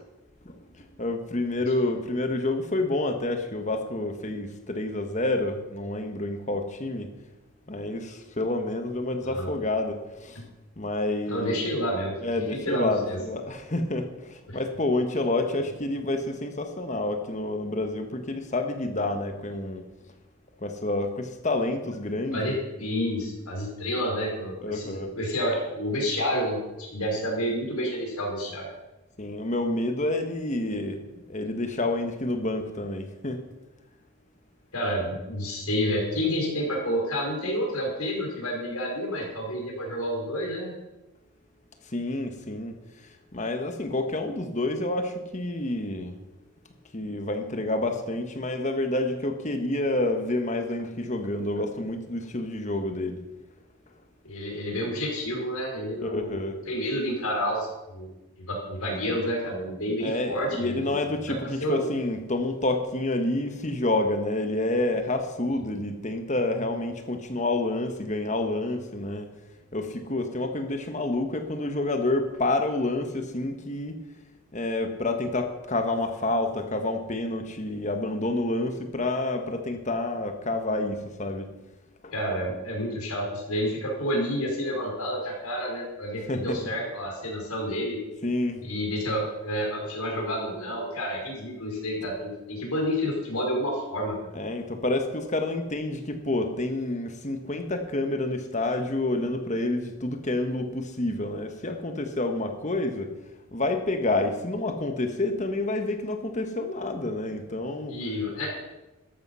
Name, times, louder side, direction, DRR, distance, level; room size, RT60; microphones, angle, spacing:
voice 1, 1.0-7.1 7.7-10.4 10.8-11.6 12.2-19.9 20.6-22.6 24.6-25.1 29.2-33.4 41.9-42.7 43.3-46.2 46.9-53.2 56.0-56.6 60.0-69.3 69.7-74.0 74.5-81.5 82.0-82.1 86.3-86.6 88.2-88.6 94.3-103.1 103.5-108.0, left 2 dB, 35° left, 6 dB, 1.3 m, -28 dB
voice 2, 11.3-12.1 12.5-13.2 14.5-14.6 22.3-28.7 34.7-40.7 54.2-56.3 56.7-58.1 58.5-61.0 61.3-61.4 61.6-61.8 65.5-65.6 82.1-88.0 88.6-94.2 107.9-108.5, equal, 85° left, -1 dB, 5.4 m, -29 dB
14.0 x 12.0 x 5.6 m, 1.0 s
head